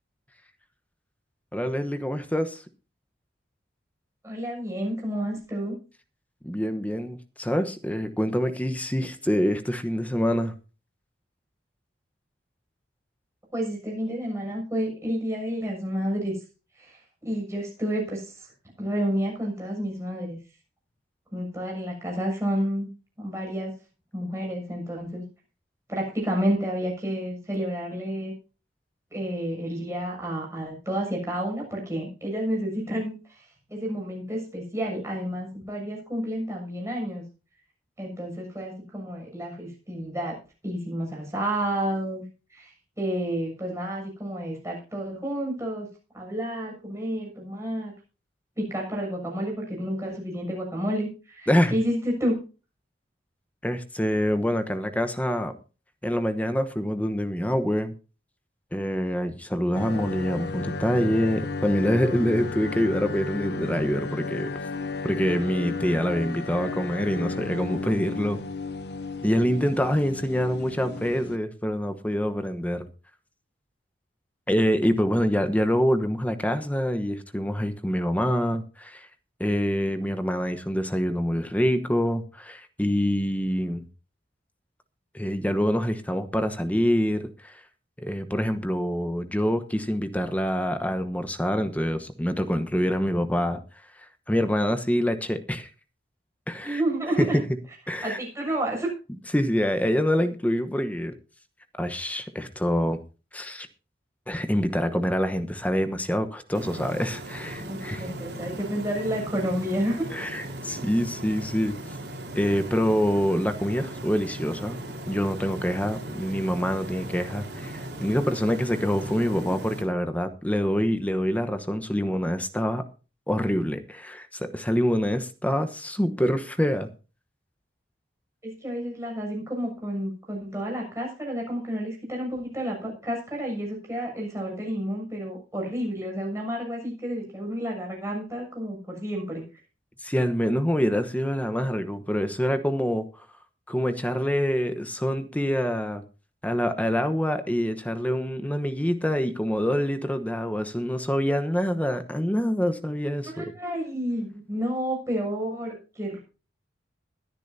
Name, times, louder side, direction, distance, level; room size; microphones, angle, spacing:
voice 1, 1.5-2.6 6.4-10.5 51.5-51.8 53.6-55.5 56.0-57.9 58.7-64.5 65.0-68.4 69.2-72.9 74.5-79.1 79.4-83.8 85.1-87.5 88.0-93.6 94.3-95.7 96.5-96.8 97.2-97.3 97.9-98.2 99.3-101.1 101.8-103.0 103.3-103.7 104.3-108.0 110.1-111.8 112.4-122.8 123.3-126.9 140.0-143.2 143.7-146.0 146.4-153.5, equal, 10° left, 1.0 m, -26 dB
voice 2, 4.2-5.8 13.5-16.3 16.8-18.5 18.8-20.4 21.3-22.9 23.2-23.7 24.1-25.2 25.9-28.3 29.1-37.2 38.0-40.4 40.6-42.2 42.5-45.9 46.1-47.9 48.6-52.4 96.6-97.4 98.0-98.9 107.7-110.0 128.4-139.4 153.3-156.2, equal, 15° right, 6.9 m, -30 dB
sound 1, 59.7-71.4, left 3 dB, 60° left, 0.8 m, -33 dB
sound 2, 106.5-119.8, right 1 dB, 60° right, 5.3 m, -38 dB
22.0 x 10.0 x 2.7 m
head